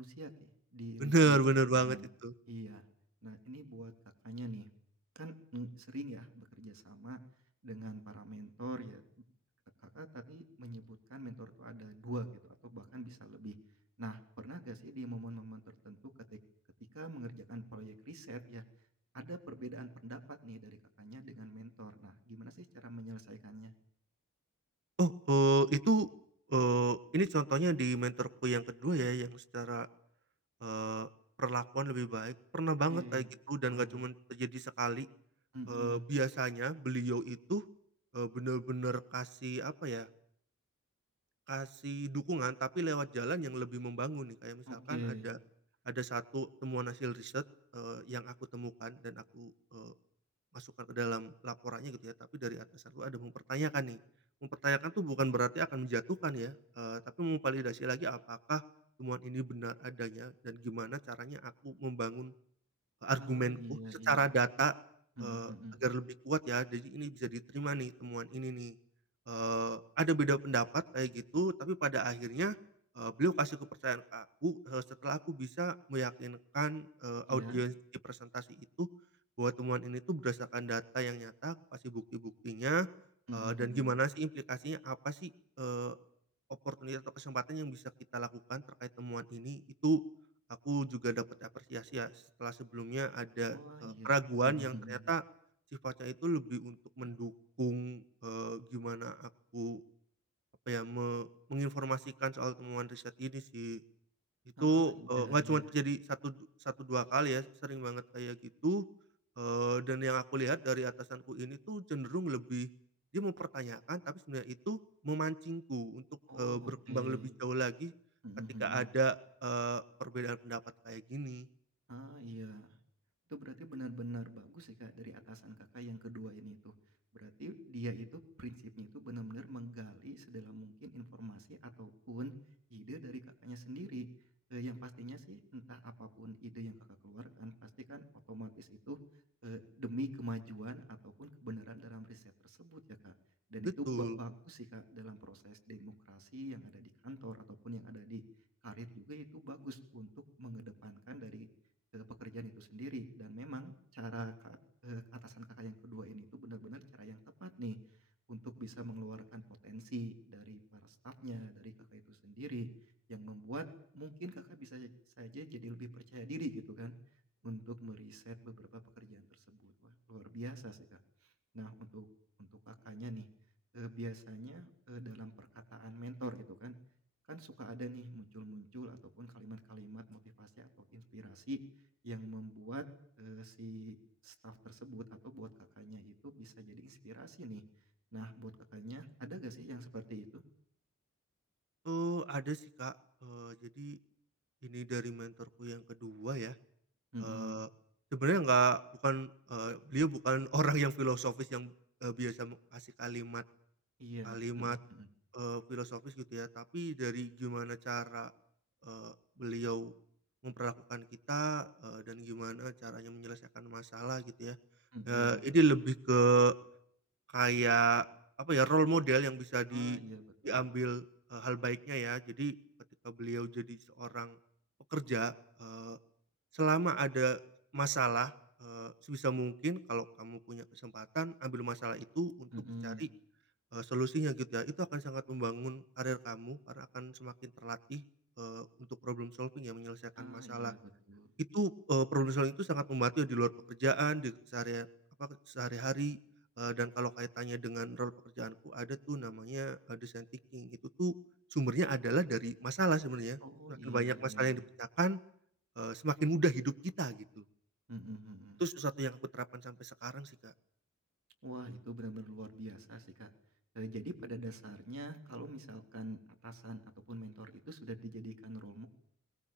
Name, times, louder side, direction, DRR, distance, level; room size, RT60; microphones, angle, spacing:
voice 1, 0.0-1.4 1.7-2.0 2.5-2.8 3.2-3.9 4.2-4.7 5.2-7.2 7.6-9.0 9.9-13.6 14.0-16.1 16.9-18.6 19.1-23.7 32.9-33.3 33.7-34.1 35.5-36.1 44.7-45.4 63.2-64.3 65.2-65.8 77.3-77.6 83.3-84.0 93.5-94.1 94.4-95.1 97.0-97.1 104.6-105.7 116.3-117.3 118.2-118.9 121.9-122.8 123.3-126.8 127.1-132.3 132.7-134.1 134.5-136.8 137.0-139.0 139.4-143.1 143.5-148.2 148.6-150.1 150.4-151.5 151.9-154.6 154.8-157.8 158.3-162.7 163.1-163.7 163.9-166.9 167.4-172.1 172.4-173.3 173.7-176.8 177.3-181.6 182.0-182.9 183.2-184.0 184.2-185.5 185.8-187.6 188.1-190.4 197.1-197.6 204.0-205.1 214.9-215.4 219.7-220.7 232.5-233.1 240.2-241.3 253.4-254.6 257.9-258.6 261.4-263.3 263.7-266.8 267.1-268.9, right 1 dB, 80° right, 7 dB, 3.6 m, -46 dB
voice 2, 1.0-2.0 2.2-2.3 25.0-26.1 26.5-29.9 30.6-31.1 31.4-35.1 35.7-37.6 38.1-40.1 41.5-45.4 45.9-47.4 47.7-49.9 50.5-54.0 54.6-58.6 59.0-62.3 63.0-63.8 64.1-64.7 65.2-65.5 65.8-68.7 69.3-72.6 72.9-77.7 78.1-78.9 79.4-81.6 81.8-82.9 83.3-85.3 85.6-86.0 86.6-87.8 88.1-90.0 90.6-92.1 92.4-95.2 95.8-97.3 97.6-99.8 100.7-103.8 104.6-106.4 106.6-108.4 108.6-108.8 109.4-112.7 113.1-114.8 115.0-116.0 116.4-117.9 118.6-121.5 143.6-144.2 191.8-192.9 193.2-194.0 194.6-195.3 195.6-196.5 197.2-197.7 198.1-201.7 202.0-203.4 204.2-204.8 205.3-208.3 208.8-209.9 210.4-214.6 215.1-216.5 217.3-218.1 218.4-220.0 220.4-221.0 221.3-222.5 223.0-224.4 224.9-225.3 225.6-226.0 226.5-227.4 227.7-228.3 228.6-232.5 232.8-233.1 233.7-238.0 238.4-238.7 239.0-240.7 241.5-244.9 245.2-245.3 245.5-246.2 246.6-248.1 248.4-250.2 250.5-251.1 251.5-253.4 253.8-255.2 255.8-257.4 258.6-260.5, right 3 dB, 50° right, 15 dB, 1.4 m, -34 dB
22.0 x 21.5 x 8.8 m, 0.63 s
head